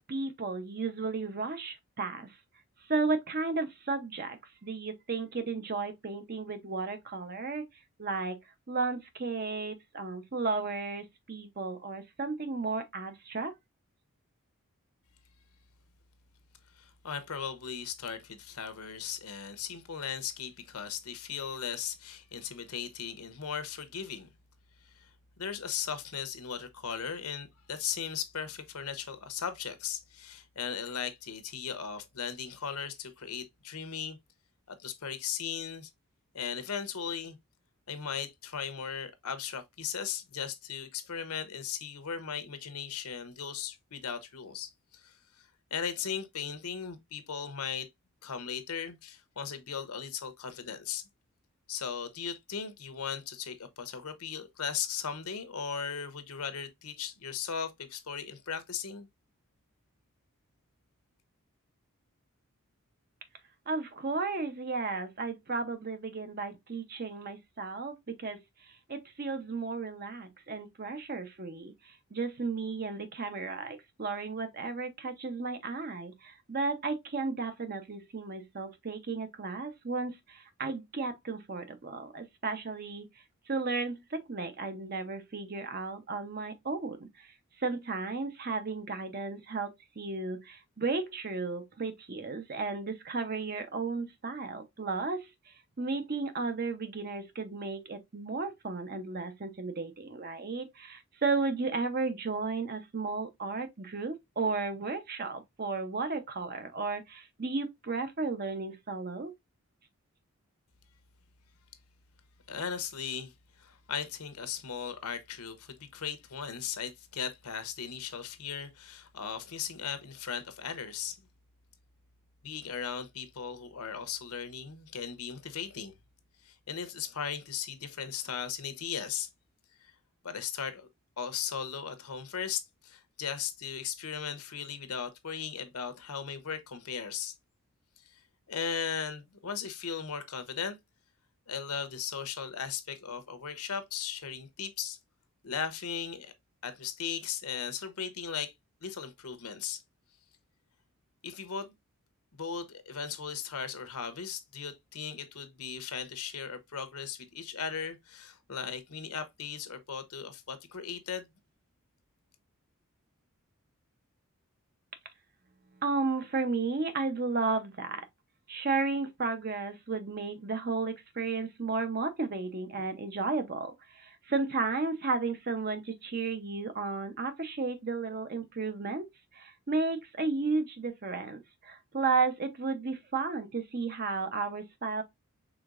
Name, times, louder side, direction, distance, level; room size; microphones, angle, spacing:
voice 1, 0.1-2.4 2.9-7.6 8.0-8.4 8.7-13.5 63.7-83.1 83.5-109.3 165.8-168.0 168.5-179.1 179.3-185.0, right 4 dB, 40° right, 0.7 m, -34 dB
voice 2, 16.8-24.3 24.9-25.1 25.4-34.2 34.7-35.9 36.3-37.4 37.9-47.9 48.2-51.0 51.7-59.1 112.5-113.3 113.6-121.3 122.4-125.9 126.4-129.3 129.8-129.9 130.2-130.9 131.2-137.3 138.0-138.2 138.5-140.8 141.5-145.0 145.4-146.3 146.6-148.5 148.8-149.8 151.2-151.7 152.3-161.3, left 7 dB, 85° left, 0.8 m, -37 dB
5.0 x 3.6 x 2.5 m
head